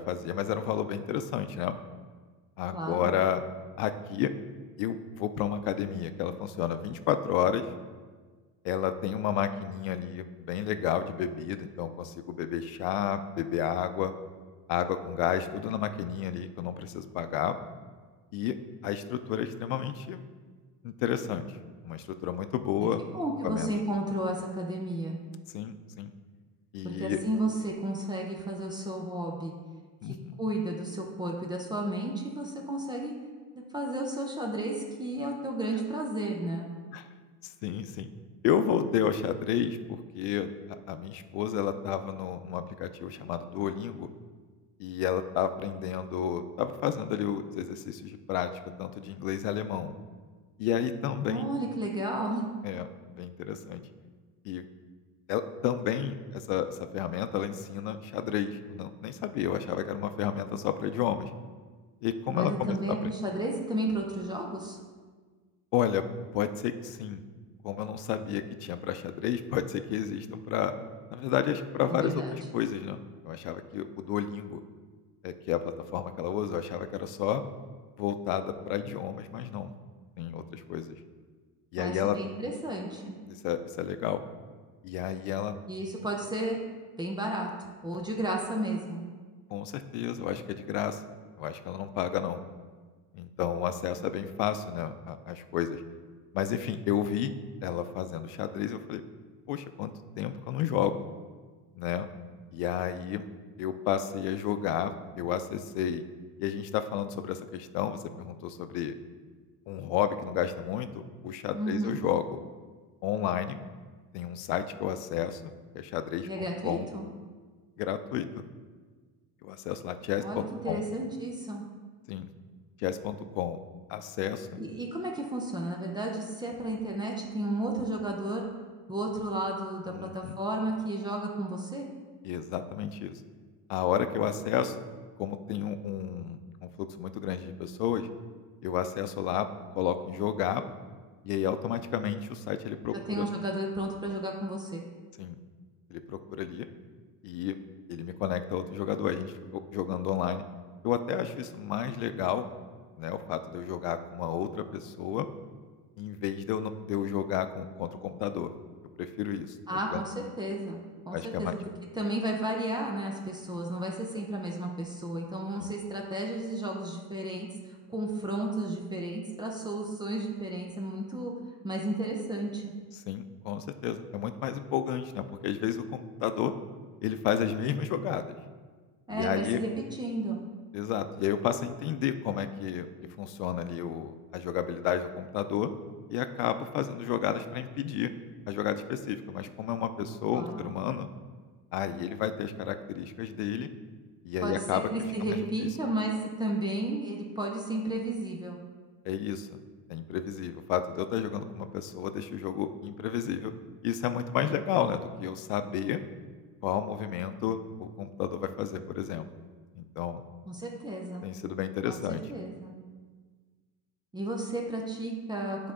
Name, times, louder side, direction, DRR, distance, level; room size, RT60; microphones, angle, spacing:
voice 1, 0.0-1.8 2.6-3.4 3.8-4.3 4.8-7.7 8.6-14.1 14.7-17.6 18.3-18.6 18.8-20.2 20.8-21.5 21.8-23.0 23.4-23.7 25.5-26.1 26.7-27.2 30.0-30.4 36.9-37.1 37.4-38.1 38.4-40.5 40.9-44.1 44.8-48.5 48.8-49.9 50.6-51.4 52.6-52.9 53.2-53.8 54.4-54.6 55.3-61.3 62.0-62.8 63.0-63.1 65.7-66.0 66.3-67.2 67.6-70.7 71.1-73.0 73.2-74.6 75.2-77.4 78.0-79.7 80.2-80.9 81.7-82.2 83.3-84.2 84.8-85.6 89.5-91.0 91.4-92.4 93.1-95.8 96.3-97.3 97.6-99.0 99.5-101.0 101.8-102.1 102.5-103.3 103.6-106.0 106.4-108.9 109.7-110.9 111.2-112.4 113.0-113.6 114.1-116.9 117.8-118.5 119.4-120.8 122.1-122.3 122.8-123.6 123.9-124.6 129.9-130.4 132.2-133.1 133.7-134.8 135.2-136.4 136.8-138.1 138.6-139.5 139.8-140.6 141.2-143.3 145.2-145.4 145.9-146.7 147.2-147.6 147.9-150.4 150.8-152.5 153.0-155.3 156.0-158.5 159.0-159.6 159.9-160.0 161.1-161.5 165.6-165.7 173.1-176.5 177.0-178.4 179.1-179.6 180.7-182.9 183.2-185.7 186.1-188.1 188.5-191.1 191.7-193.7 194.2-194.9 195.2-195.5 199.0-199.6 199.9-203.5 203.8-206.0 206.6-209.3 209.8-210.2 211.2-212.2, left 10 dB, 85° left, 11 dB, 0.6 m, -31 dB
voice 2, 2.7-3.2 23.1-25.2 26.8-29.5 30.0-33.1 33.7-36.7 51.3-52.5 62.3-64.8 71.9-72.4 81.8-83.1 85.7-86.6 87.0-87.5 87.8-89.0 111.5-111.9 116.2-117.1 120.2-121.6 124.6-128.5 128.9-131.9 142.9-144.8 159.7-160.8 161.1-161.6 161.9-167.5 167.9-171.3 171.6-172.7 179.1-180.4 190.3-190.7 194.4-198.6 210.5-211.3 211.8-212.8 214.1-215.7, right 1 dB, 10° right, 1 dB, 0.4 m, -33 dB
9.1 x 3.8 x 3.7 m, 1.4 s
cardioid pair, 140°, 48 cm